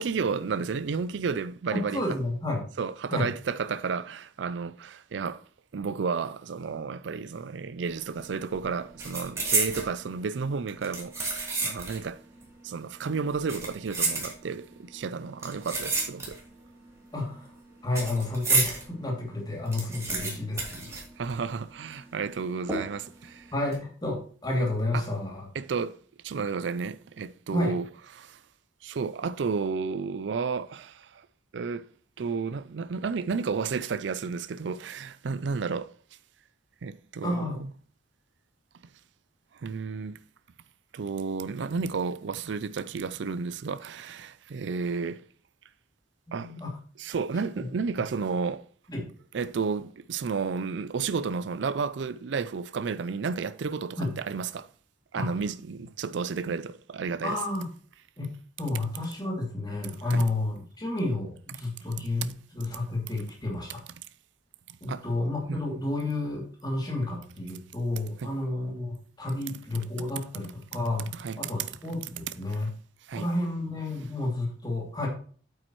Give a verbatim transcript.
企業なんですよね。日本企業でバリバリ、そうですね、はい、そう働いてた方から、はい、あのいや僕はそのやっぱりその芸術とかそういうところからその経営とかその別の方面からも何かその深みを持たせることができると思うんだって聞けたのは良かったです。すごく。あ、はい、あの参考になってくれてあのすごく嬉しいです。ありがとうございます。はい、どうもありがとうございました。えっとちょっと待ってくださいね。えっと、はい、そうあとはえっとなな何何か忘れてた気がするんですけど、ななんだろうえっとうんとな何か忘れてた気がするんですが、えー、あそうな何かそのえっとそのお仕事のそのラワークライフを深めるために何かやってることとかってありますか？うん、あのみちょっと教えてくれるとありがたいです。えっと私はですね、あの、はい、趣味をずっと充実させてきてました。えっとまあ、どういうあの趣味かっていうと、はい、あの旅旅行だったりとか、はい、あとはスポーツですね。はい、この辺でもうずっと、はい、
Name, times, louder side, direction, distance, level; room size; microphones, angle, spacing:
voice 1, 0.0-2.0 2.8-5.4 5.7-12.2 12.6-16.4 20.9-23.5 24.9-25.1 25.5-26.0 26.2-27.9 28.1-28.4 28.8-31.3 31.5-31.9 32.2-35.9 36.8-37.6 39.5-40.2 40.9-45.2 46.3-46.5 47.0-48.7 49.3-54.7 55.1-57.4 60.1-60.2 62.2-62.3 64.7-65.1 65.5-65.6 68.2-68.3 71.1-71.5 72.3-72.4 73.0-73.3, right 5 dB, 70° right, 0.4 m, -32 dB
voice 2, 1.7-2.6 3.1-3.3 17.1-17.5 17.8-20.9 23.5-25.4 27.5-27.7 37.2-37.6 46.3-46.7 47.6-47.7 48.9-49.0 54.0-54.1 55.2-55.3 57.2-57.7 58.2-58.3 58.6-63.8 64.8-72.7 73.1-75.1, left 2 dB, 20° left, 2.7 m, -31 dB
sound 1, 7.9-8.2 8.5-9.9 10.7-12.1 12.4-12.5 13.3-14.7 15.4-16.6 16.9-18.8 19.2-19.3 19.5-21.6 21.9-22.0 22.7-23.1 23.5-23.7, right 3 dB, 15° right, 3.0 m, -30 dB
9.0 x 8.5 x 3.1 m
head